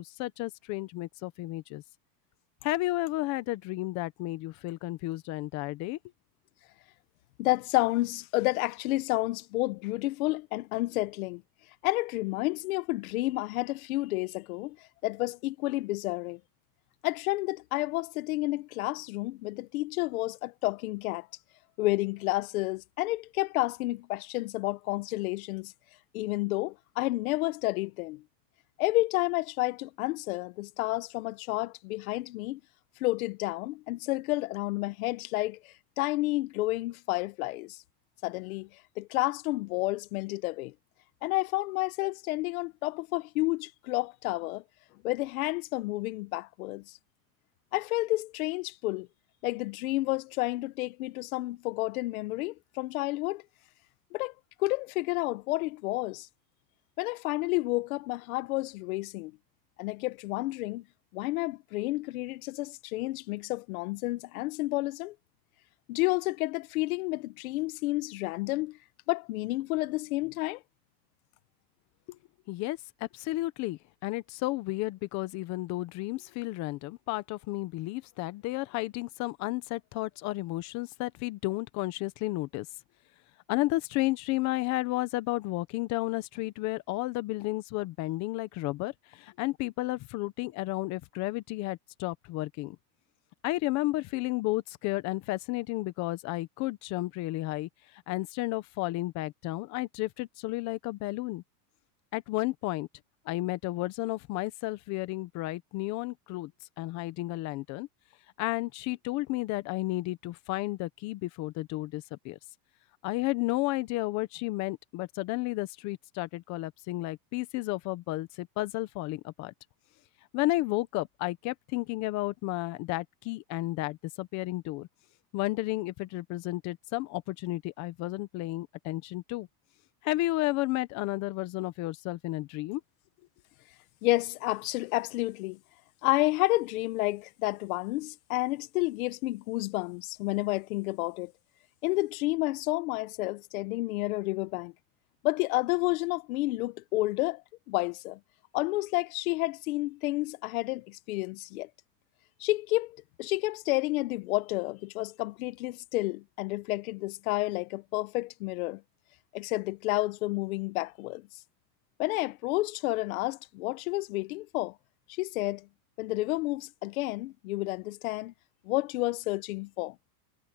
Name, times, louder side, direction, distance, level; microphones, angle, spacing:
voice 1, 0.0-1.8 2.6-6.0 72.1-72.2 72.5-82.7 83.5-92.8 93.4-97.7 98.1-101.4 102.1-102.9 103.2-106.5 106.8-107.9 108.4-112.4 113.0-119.5 120.3-124.9 125.3-129.5 130.0-132.8, left 19 dB, 35° left, 1.1 m, -32 dB
voice 2, 7.4-11.4 11.8-14.8 15.0-16.4 17.0-21.3 21.8-25.7 26.1-28.2 28.8-32.6 33.0-37.8 38.2-38.7 39.0-40.7 41.2-44.6 45.0-46.8 47.7-49.1 49.4-53.4 54.1-54.3 54.6-56.3 57.0-59.3 59.8-60.8 61.1-65.1 65.9-68.8 69.1-70.6 134.0-135.6 136.0-141.3 141.8-144.7 145.2-147.4 147.7-148.2 148.5-151.7 152.4-158.8 159.3-161.2 162.0-164.7 165.1-165.7 166.0-168.3 168.6-169.9, left 20 dB, 60° left, 1.2 m, -30 dB
supercardioid pair, 160°, 49 cm